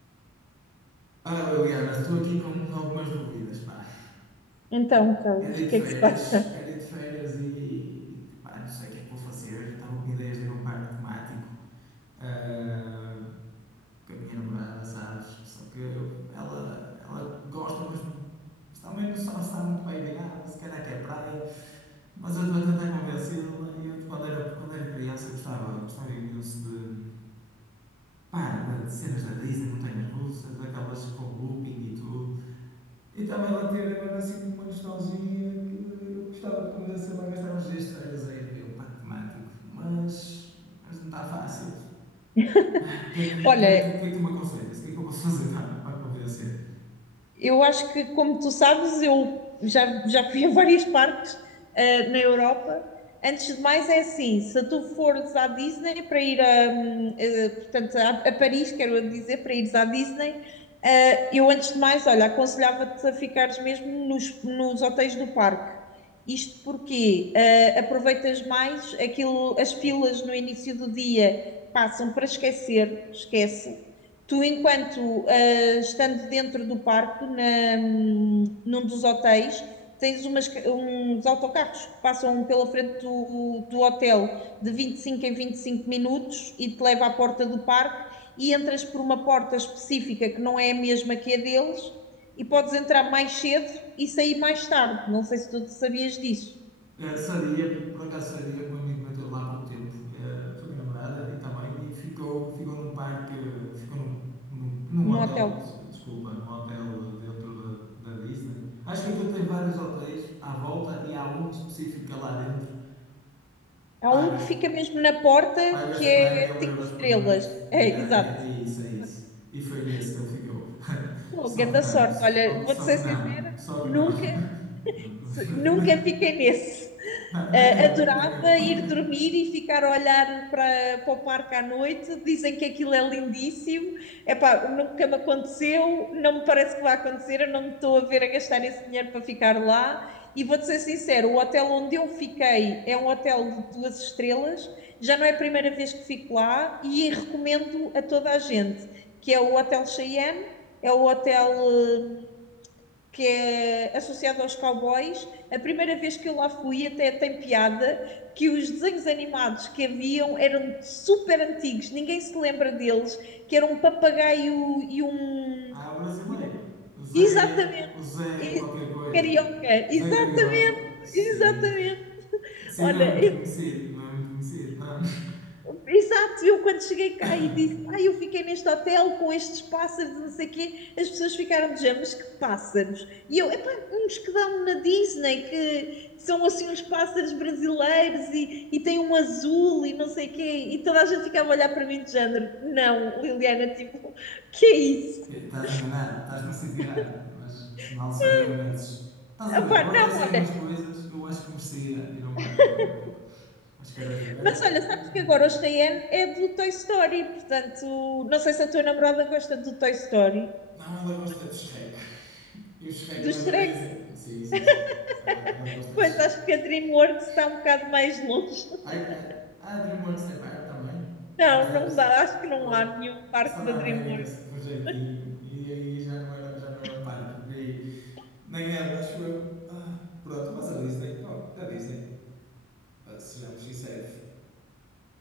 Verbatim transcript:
Ah, Liliana, estou aqui com algumas dúvidas, pá. Então, Carlos, o Ando de que é que se férias, passa? ando de férias e, pá, não sei o que é que vou fazer. Estava com ideias de ir a um parque temático, ah, com a minha namorada, sabes? Só que ela, ela gosta, mas está mesmo só está muito bem virada, se calhar quer praia. Mas eu estou a tentar convencê-la. E eu, quando era, quando era criança, gostava, gostava imenso de, pá, de cenas da Disney, montanhas russas, aquelas com looping e tudo. E também ela teve agora assim uma nostalgia que eu gostava de convencê-la a gastar uns dias de férias a ir ver um parque temático. Mas, mas não está fácil. O que, é que, o que, é que, tu- o Olha, que é que tu me aconselhas? O que é que eu posso fazer para, para convencer? eu acho que, como tu sabes, eu já, já fui a vários parques, eh, na Europa. Antes de mais, é assim: se tu fores à Disney para ir a, hum, eh, portanto, a, a Paris, quero dizer, para ires à Disney, eh, eu antes de mais, olha, aconselhava-te a ficares mesmo nos, nos hotéis do parque. Isto porque eh, aproveitas mais aquilo, as filas no início do dia passam para esquecer, esquece. Tu, enquanto ah, estando dentro do parque, na- num dos hotéis, tens umas uns autocarros que passam pela frente do, do hotel de vinte e cinco em vinte e cinco minutos e te leva à porta do parque e entras por uma porta específica que não é a mesma que a deles e podes entrar mais cedo e sair mais tarde. Não sei se tu sabias disso. Eh, sabia, por acaso sabia que um amigo meu teve lá há pouco tempo, eh, foi minha namorada e também, e ficou, ficou num parque, ficou num, num, num No hotel, hotel. des- desculpa, num hotel dentro da, da Disney. Acho que aquilo tem vários hotéis à volta e há um específico lá dentro. Há um que Pagas, fica mesmo na porta, pagas que é quarenta cinco euros por estrelas. noite. É, Yeah, é, é exato. isso, é isso. E foi nesse que ele ficou. Pô, Só que grande não, sorte. Olha, só, vou-te só que ser não, sincera, só que não. nunca, se- nunca fiquei nesse. Ah, adorava ir dormir e ficar a olhar para, para o parque à noite. Dizem que aquilo é lindíssimo. Epá, nunca me aconteceu, não me parece que vai acontecer. Eu não me estou a ver a gastar esse dinheiro para ficar lá. E vou-te ser sincero: o hotel onde eu fiquei é um hotel de duas estrelas. Já não é a primeira vez que fico lá e recomendo a toda a gente, que é o Hotel Cheyenne, é o hotel eh, que é associado aos cowboys. A primeira vez que eu lá fui, até tem piada, que os desenhos animados que haviam eram super antigos, ninguém se lembra deles, que era um papagaio e um. Ah, o brasileiro. O Zé, Exatamente! o Zé E- qualquer coisa. Carioca! Zé Exatamente! Carioca. Sim. Exatamente! Sim, não é Olha, muito eu- conhecido. Não é muito conhecido. Não. exato, eu quando cheguei cá e disse, ah, eu fiquei neste hotel com estes pássaros, não sei o quê, as pessoas ficaram de género, mas que pássaros? E eu, epá, uns que dão na Disney, que são assim uns pássaros brasileiros e, e têm um azul e não sei o quê, e toda a gente ficava a olhar para mim de género, não, Liliana, tipo, que é isso? Estás enganado, estás-me a sentir errado, mas mal seriam esses. Estás a ver? Epá, não, Acontecem olha, umas coisas que eu acho que merecia ir a um parque temático. Acho que era, mas olha, sabes que agora o Cheyenne é do Toy Story, portanto, não sei se a tua namorada gosta do Toy Story, não, ela gosta de Shrek. E o Shrek do não é da Shrek. Disney. Sim, sim, sim. Ela, ela gosta de Pois Shrek. acho que a DreamWorks está um bocado mais longe. Ai, ai, ah, a DreamWorks tem parque também. Não, Pensava não dá, acho que não há oh, nenhum parque da estava a América DreamWorks. com jeitinho e aí já não era, já não era um parque. Nem, nem ela, acho eu. Ah, pronto, mas a Disney, oh, a Disney, ah, sejamos sinceros,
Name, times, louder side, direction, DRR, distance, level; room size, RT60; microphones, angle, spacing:
voice 1, 1.2-4.1 5.4-11.5 12.2-13.4 14.1-18.3 18.7-27.1 28.3-32.6 33.1-40.5 40.7-41.9 42.8-46.8 97.0-104.2 104.5-112.7 114.1-114.5 115.7-117.5 117.7-119.2 119.5-122.2 122.5-124.6 124.9-125.9 127.3-128.9 165.7-166.7 166.9-167.6 167.9-169.4 169.9-170.8 171.0-171.8 172.6-175.6 177.2-177.6 195.3-199.0 199.4-202.9 203.3-203.5 203.8-205.4 210.8-214.7 215.2-216.3 217.3-217.4 218.8-221.1 221.5-221.9 222.6-222.9 223.3-228.2 228.5-232.1 233.1-234.2, equal, 20° right, -2 dB, 7.5 m, -33 dB
voice 2, 4.7-6.4 42.4-42.8 43.2-43.8 47.4-49.3 49.6-51.3 51.7-52.8 53.2-65.6 66.3-71.4 71.7-73.8 74.3-79.6 80.0-84.3 84.6-87.9 88.4-91.9 92.4-93.6 94.0-96.5 105.0-105.5 114.0-114.3 114.6-116.7 117.0-117.5 117.7-118.3 121.4-123.2 123.8-124.4 124.9-125.1 125.4-140.0 140.4-144.7 145.0-148.7 149.2-150.5 150.8-152.3 153.1-155.2 155.5-165.7 167.1-167.9 168.4-168.6 169.1-170.7 171.1-172.0 172.3-173.3 175.6-182.1 182.4-195.0 195.6-195.8 197.8-197.9 198.2-198.5 199.5-200.4 202.4-202.9 204.4-204.8 205.1-210.5 213.2-213.7 214.5-218.7 221.4-224.2, left 4 dB, 35° left, 12 dB, 0.7 m, -23 dB
24.5 x 16.5 x 7.9 m, 1.4 s
head